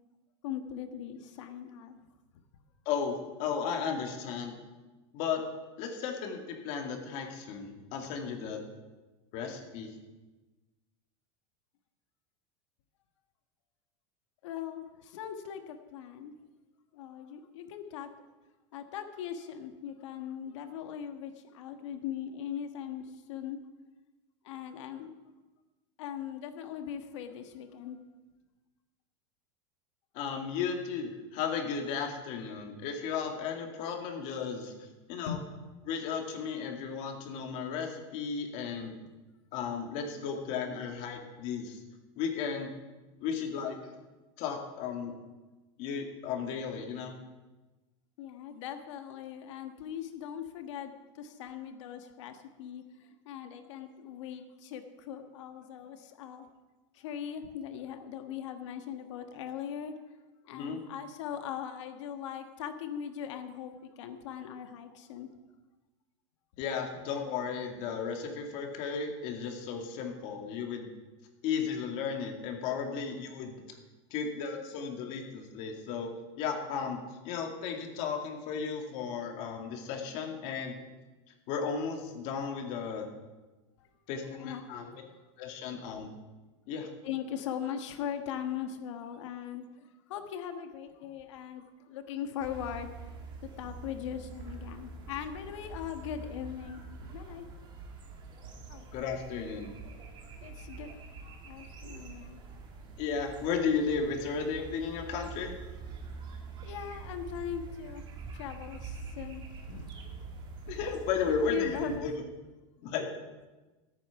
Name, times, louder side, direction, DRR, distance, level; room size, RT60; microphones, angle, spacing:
voice 1, 0.4-2.0 14.4-16.3 16.9-18.1 18.7-23.6 24.4-25.1 26.0-28.0 35.3-35.5 48.2-52.8 53.2-56.5 56.9-59.9 60.4-65.3 84.2-84.6 85.0-85.2 87.0-92.9 93.5-97.4 98.7-98.9 100.4-101.0 101.2-102.4 106.6-108.0 108.3-110.0 111.3-112.2, left 9 dB, 80° left, 7 dB, 1.5 m, -40 dB
voice 2, 2.9-4.5 5.1-5.4 5.8-8.6 9.3-9.9 30.1-34.7 35.1-35.4 35.9-38.9 39.5-41.8 42.2-42.7 43.2-43.9 44.4-45.1 45.8-47.1 60.5-60.8 66.6-70.9 71.4-73.6 74.1-80.8 81.5-83.1 84.1-85.0 85.4-86.1 86.7-86.9 98.9-99.7 103.0-105.5 110.7-112.3 112.8-113.1, left 6 dB, 50° left, 3 dB, 2.2 m, -34 dB
sound 1, 92.4-112.0, right 4 dB, 30° right, 1.8 m, -45 dB
13.5 x 9.0 x 5.9 m, 1.2 s
supercardioid pair, 155°, 15 cm